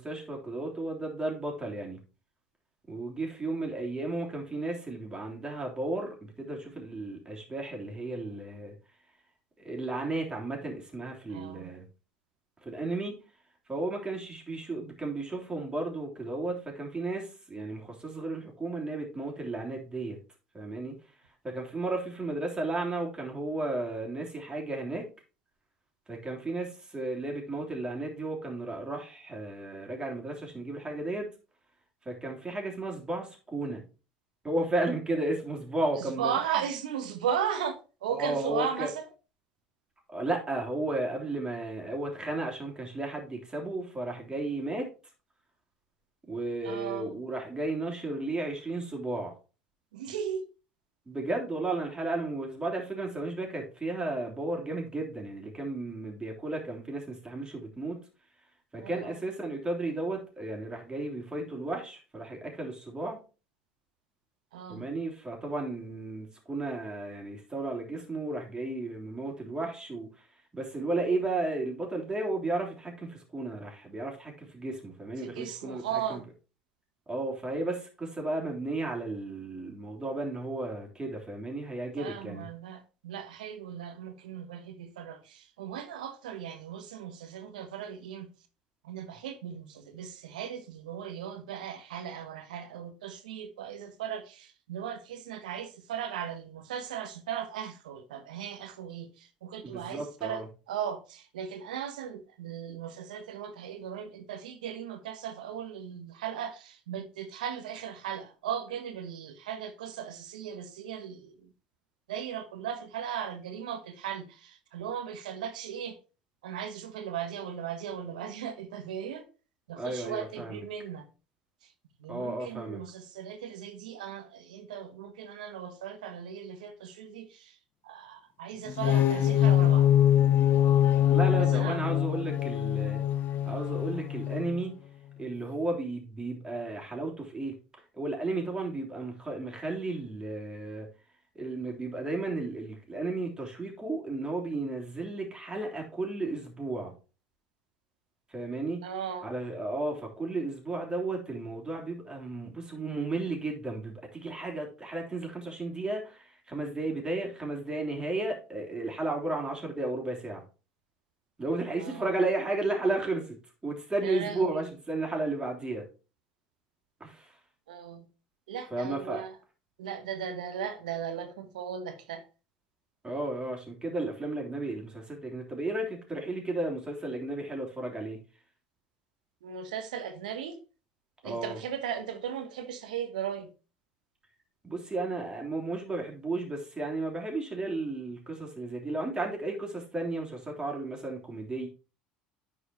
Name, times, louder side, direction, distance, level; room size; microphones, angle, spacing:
voice 1, 0.0-2.0 2.9-8.8 9.6-11.9 12.6-13.1 13.7-20.2 20.5-20.9 21.4-25.0 26.1-31.3 32.0-33.8 34.4-36.6 38.1-38.9 40.1-44.9 46.3-49.3 51.1-58.0 58.7-63.2 64.7-70.3 70.5-76.2 77.1-82.5 99.6-100.5 119.8-120.6 122.1-122.8 131.1-133.0 133.5-134.8 135.2-137.5 138.0-140.9 141.3-146.9 148.3-148.8 149.2-160.4 161.4-163.4 163.6-165.9 167.0-167.4 168.7-169.2 173.0-178.2 181.2-181.6 184.6-191.7, right 2 dB, 20° right, 3.3 m, -34 dB
voice 2, 11.3-11.7 36.0-39.0 46.6-47.1 49.9-50.4 58.8-59.1 64.5-64.8 75.2-76.2 82.0-88.3 88.8-100.4 100.7-111.5 112.1-116.0 116.4-119.2 119.7-121.0 122.0-127.5 127.8-129.9 131.0-131.8 148.8-149.3 161.8-162.0 164.0-164.6 167.7-168.0 168.5-169.3 169.8-172.2 179.4-180.6 181.2-183.5, right 8 dB, 80° right, 1.1 m, -37 dB
sound 1, 128.7-134.6, left 11 dB, 50° left, 0.7 m, -24 dB
9.9 x 4.5 x 4.0 m
hypercardioid pair, 65°, 4 cm